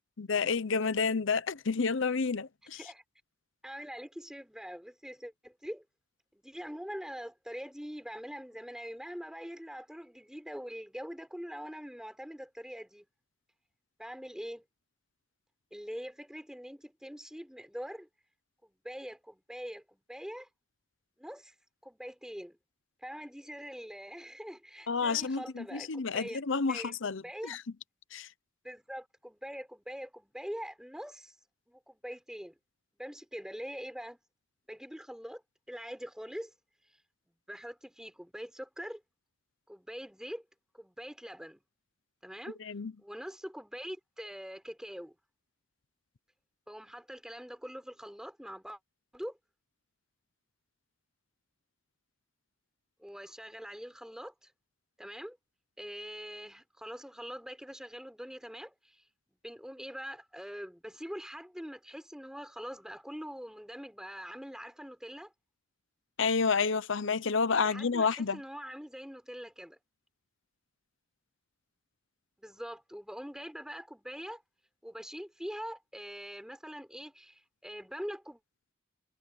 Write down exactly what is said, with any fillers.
ده ايه الجمدان ده؟ يلا بينا. اعمل عليكي شيف بقى. بصي يا ستي، دي عموما انا الطريقه دي بعملها من زمان قوي، مهما بقى يطلع طرق جديده والجو ده كله، لو انا معتمده الطريقه دي بعمل ايه؟ اللي هي فكره ان انتي بتمشي بمقدار كوبايه كوبايه كوبايه، نص كوبايتين. فاهمه؟ دي سر ال اه، سر عشان ما الخلطه بقى. تنسيش كوبايه المقادير مهما كوبايه حصل. كوبايه، بالظبط كوبايه كوبايه كوبايه، نص وكوبايتين. بمشي كده، اللي هي ايه بقى؟ بجيب الخلاط العادي خالص، بحط فيه كوباية سكر، كوباية زيت، كوباية لبن، تمام، تمام. ونص كوباية آه، كاكاو. بقوم حاطة الكلام ده كله في الخلاط مع بعضه، واشغل عليه الخلاط. تمام. آه خلاص الخلاط بقى كده شغال والدنيا تمام. بنقوم ايه بقى؟ آه بسيبه لحد ما تحس ان هو خلاص بقى كله مندمج، بقى عامل، عارفة النوتيلا؟ ايوه ايوه، فهماك، اللي هو بقى لحد عجينة ما تحس واحدة. ان هو عامل زي النوتيلا كده. بالظبط. وبقوم جايبه بقى كوبايه، وبشيل فيها آه مثلا ايه، آه بملى الكوبايه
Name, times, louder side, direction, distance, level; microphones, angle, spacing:
voice 1, 0.2-2.8 24.9-27.6 28.1-28.3 42.6-42.9 66.2-68.4, left 5 dB, 65° left, 0.7 m, -30 dB
voice 2, 3.6-5.8 6.4-13.1 14.0-14.6 15.7-18.1 18.6-20.5 21.2-21.5 21.8-22.6 23.0-26.4 26.7-26.9 27.2-27.6 28.6-31.3 31.7-32.6 33.0-34.2 34.7-35.4 35.7-36.5 37.5-39.0 39.7-40.4 40.7-41.6 42.2-42.6 43.0-45.1 46.7-48.8 49.1-49.4 53.0-54.5 55.0-55.4 55.8-59.0 59.4-65.3 67.6-69.8 72.4-74.4 74.8-78.4, equal, 5° right, 5.3 m, -43 dB
head